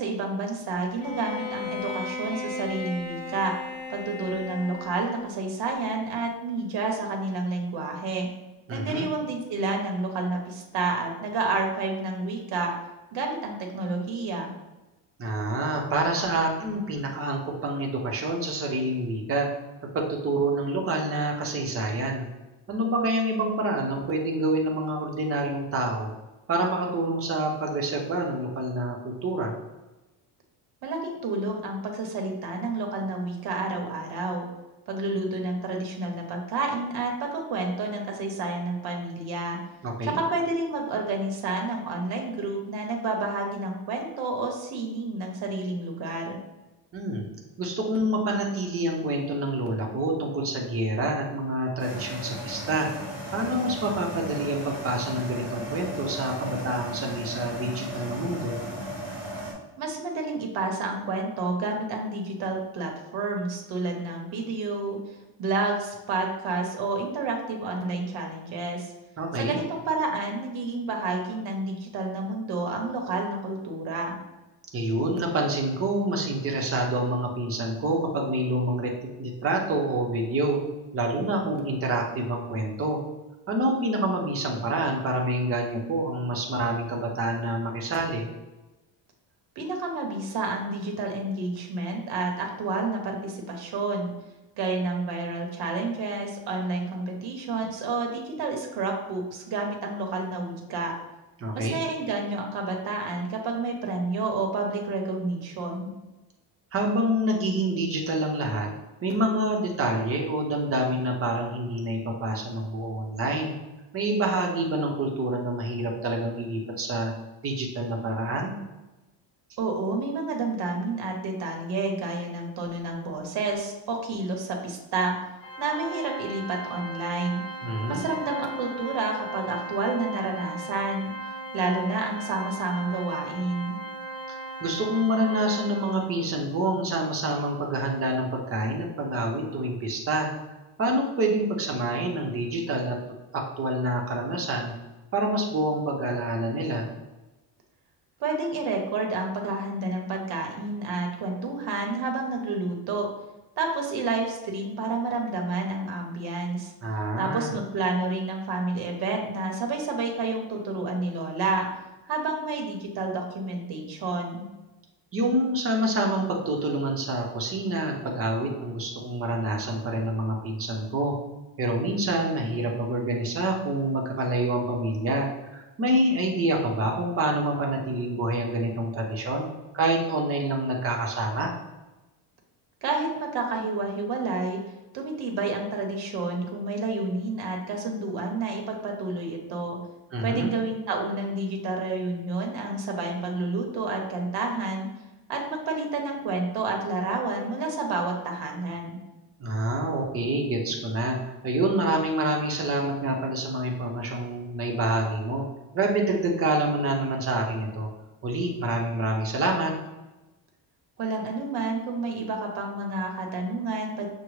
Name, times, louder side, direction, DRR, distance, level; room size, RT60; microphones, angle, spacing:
voice 1, 0.0-3.5 3.9-8.3 8.7-12.7 13.1-14.5 30.8-34.5 34.9-39.6 40.0-46.4 59.8-68.9 69.3-74.2 89.6-94.1 94.6-100.9 101.5-105.9 119.6-125.1 125.6-127.4 127.9-131.1 131.5-133.8 148.2-153.1 153.6-156.7 157.2-161.7 162.1-164.5 182.8-184.6 184.9-189.8 190.2-194.9 195.3-199.0 211.0-214.1, right 3 dB, 55° right, 2 dB, 0.9 m, -29 dB
Bowed string instrument, 1.0-5.4, left 3 dB, 20° left, 0.6 m, -36 dB
voice 2, 8.7-9.1 15.2-19.5 19.9-22.3 22.7-26.1 26.5-29.5 39.8-40.2 46.9-47.3 47.6-52.9 53.3-58.6 69.2-69.6 74.7-80.6 80.9-83.0 83.5-88.3 101.4-101.8 106.7-108.7 109.0-113.5 113.9-117.1 117.4-118.5 127.6-128.0 134.6-140.3 140.8-144.7 145.1-146.9 156.8-157.5 165.1-171.1 171.6-175.3 175.5-179.5 179.7-181.5 190.1-190.5 199.4-201.2 201.4-205.4 205.7-207.9 208.2-209.7, right 1 dB, 30° right, 1 dB, 0.7 m, -27 dB
Coffeemaker making coffee and spilling it, 51.8-59.5, equal, 5° right, 1.3 m, -36 dB
Organ, 125.4-136.2, right 2 dB, 50° left, 1.1 m, -37 dB
6.2 x 2.2 x 3.1 m, 1.0 s
cardioid pair, 140°, 46 cm